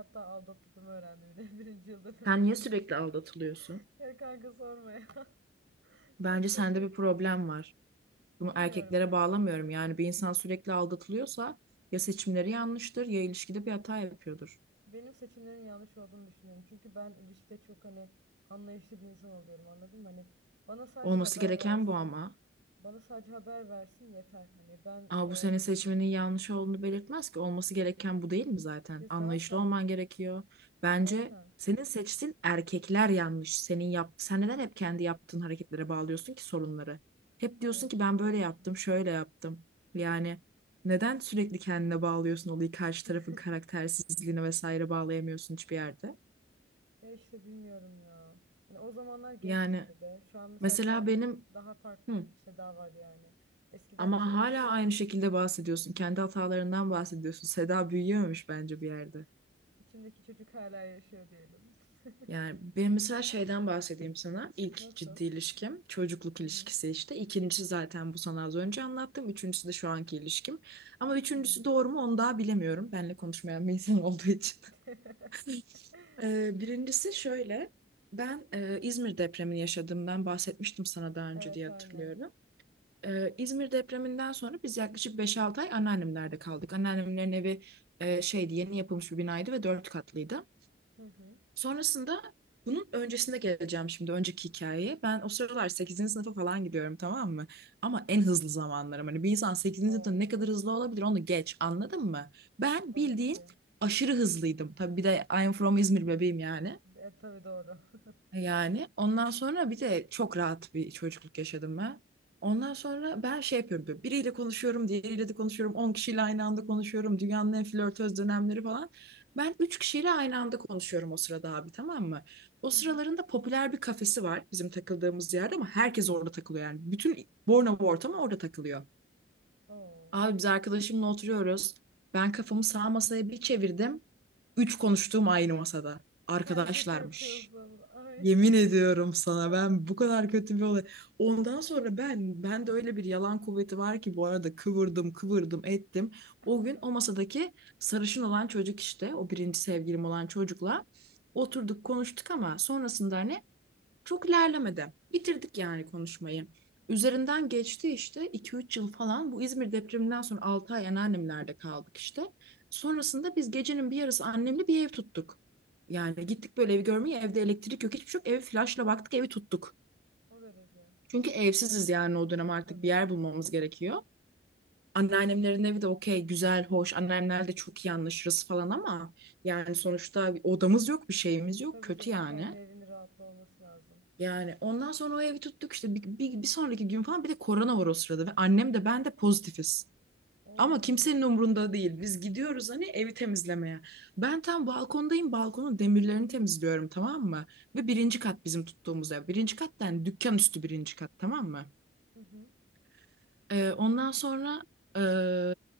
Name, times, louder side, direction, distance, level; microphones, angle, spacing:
voice 1, 0.0-2.5 3.5-5.3 5.8-6.9 8.5-9.2 14.9-18.2 18.5-20.3 20.7-22.2 22.8-25.6 29.0-29.7 31.0-31.5 37.7-38.4 43.1-43.5 47.0-48.4 48.7-51.1 51.5-53.4 53.7-54.8 59.9-62.4 64.8-65.3 66.4-66.8 71.0-71.6 74.9-75.4 75.9-76.3 81.4-82.1 91.0-91.4 99.9-100.5 102.9-103.5 106.8-108.2 122.7-123.1 129.7-130.2 136.4-138.7 139.5-139.8 140.7-140.8 146.6-146.9 170.3-171.0 172.7-173.0 181.7-184.1 190.5-191.1 202.1-202.6, right 2 dB, 90° right, 5.3 m, -47 dB
voice 2, 2.3-3.8 6.2-7.7 8.4-11.6 11.9-14.5 21.0-22.3 25.1-30.4 30.8-31.3 31.7-37.0 37.4-39.6 39.9-40.4 40.8-46.2 49.4-49.9 50.6-51.4 52.1-52.3 54.0-59.2 62.3-74.5 75.5-75.6 76.2-77.7 78.1-82.3 83.0-90.4 91.6-92.3 92.7-102.3 102.6-103.4 103.8-106.8 108.3-112.0 112.4-128.9 130.1-131.7 132.1-134.0 134.6-136.0 136.3-137.4 138.2-147.5 147.8-150.8 151.3-153.4 154.1-156.5 156.9-162.3 162.7-165.3 165.9-169.7 171.1-174.0 174.9-182.5 184.2-189.8 190.6-197.5 197.7-201.7 203.5-204.6 204.9-205.5, right 3 dB, 60° right, 0.7 m, -31 dB
head